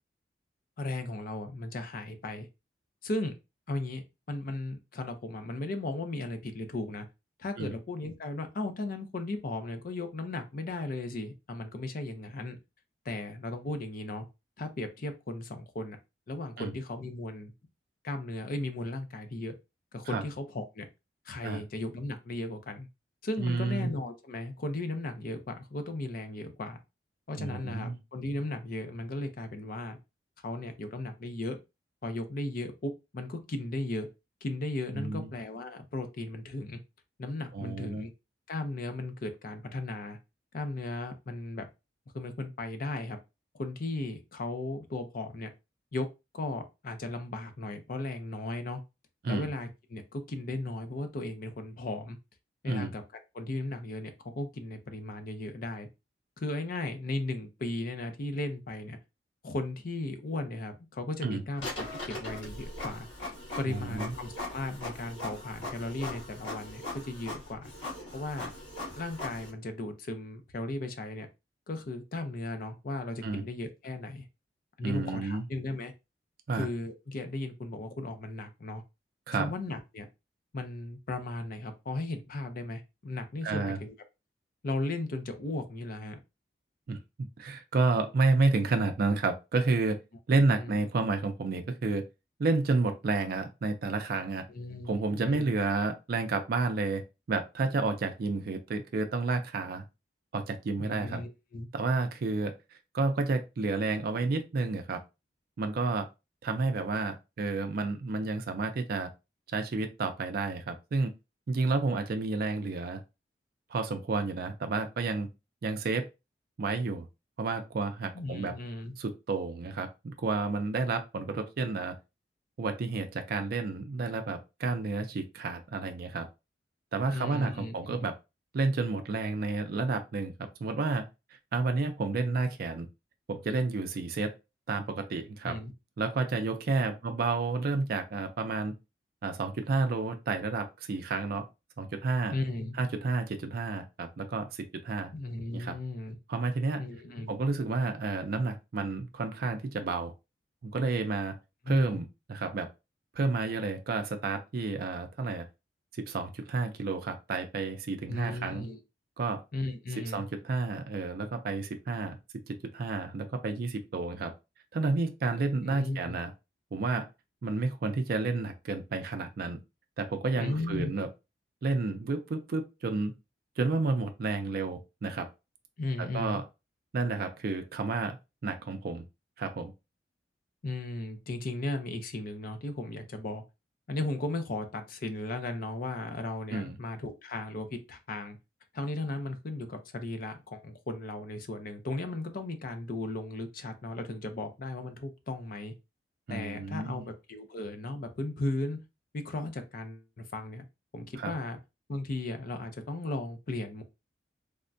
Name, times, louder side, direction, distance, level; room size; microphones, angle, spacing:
voice 1, 0.8-2.5 3.0-3.3 3.7-7.1 7.4-12.6 13.0-14.2 14.6-16.0 16.3-17.5 18.0-19.5 19.9-20.9 21.3-22.9 23.2-26.8 27.3-30.0 30.4-31.6 32.0-34.1 34.4-36.8 37.2-38.1 38.5-40.2 40.5-41.7 42.1-43.2 43.5-45.5 45.9-46.1 46.3-48.8 49.3-52.2 52.6-53.0 53.3-55.9 56.4-59.0 59.4-63.1 63.6-67.7 68.1-68.5 69.0-71.3 71.7-74.3 74.8-75.9 76.5-78.8 79.3-80.1 80.5-84.0 84.6-86.2 90.5-90.8 94.5-95.5 100.8-101.7 118.1-118.9 127.1-128.1 135.4-135.7 142.3-142.7 145.1-146.2 146.8-147.3 151.7-152.0 158.1-158.8 159.5-160.2 165.7-166.2 170.3-170.9 175.8-176.4 180.6-183.4 183.9-188.4 188.7-195.7 196.3-198.8 199.1-200.6 200.9-201.6 201.9-203.8, left 2 dB, 55° left, 0.5 m, -36 dB
voice 2, 23.4-23.9 27.4-28.0 34.9-35.3 37.5-38.1 49.2-49.5 52.6-52.9 61.2-61.4 63.7-64.1 73.2-73.4 74.8-75.5 76.5-76.7 79.3-79.5 83.4-83.8 86.9-90.0 90.3-92.0 92.4-94.5 94.9-99.8 100.3-101.2 101.7-102.6 102.9-105.0 105.6-106.1 106.4-109.1 109.5-111.1 111.5-113.0 113.7-115.3 115.6-116.1 116.6-117.1 117.4-118.5 119.0-122.0 122.6-126.3 126.9-128.1 128.5-131.0 131.5-132.9 133.3-134.3 134.7-135.6 136.0-138.7 139.2-141.5 141.8-142.3 142.8-145.1 145.5-145.8 146.3-146.8 147.3-150.1 150.6-151.4 151.7-152.7 153.2-155.5 156.0-158.7 159.2-159.4 160.1-162.2 162.5-164.3 164.7-166.3 166.7-167.1 167.4-169.6 170.0-171.1 171.6-173.1 173.6-175.3 176.0-176.4 176.9-178.2 178.4-179.0 179.4-179.7 186.5-186.8 196.3-197.0 201.2-201.3, right 3 dB, 55° right, 0.4 m, -30 dB
Printer, 61.6-69.5, left 2 dB, 85° left, 1.9 m, -40 dB
3.4 x 2.1 x 2.5 m
head